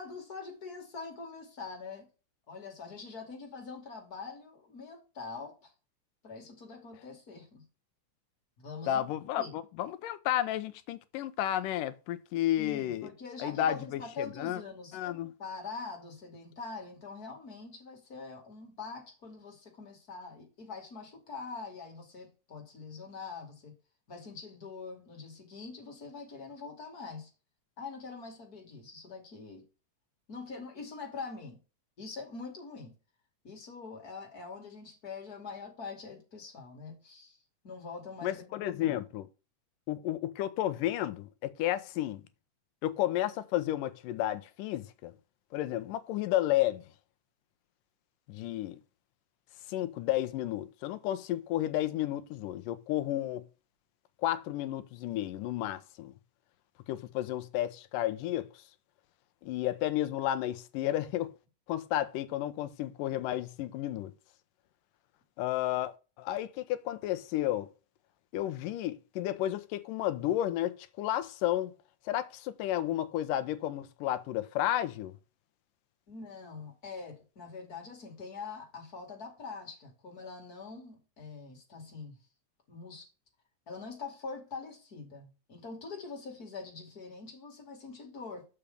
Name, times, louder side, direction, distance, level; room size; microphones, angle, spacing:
voice 1, 0.0-2.1 2.5-5.7 6.2-7.7 8.6-9.0 9.4-9.5 12.6-15.0 15.4-23.7 24.1-27.3 27.8-29.6 30.3-31.6 32.0-32.9 33.4-37.4 37.6-39.0 76.1-82.2 82.7-83.1 83.7-88.4, left 4 dB, 30° left, 2.8 m, -44 dB
voice 2, 8.9-13.1 13.4-14.6 14.9-15.3 38.2-39.3 39.9-42.2 42.8-45.1 45.5-46.8 48.3-48.8 49.7-53.5 54.2-56.1 56.9-58.5 59.4-61.3 61.7-64.1 65.4-65.9 66.2-67.7 68.3-71.7 72.1-75.1, left 13 dB, 85° left, 2.4 m, -32 dB
7.0 x 5.3 x 5.0 m
omnidirectional pair, 3.7 m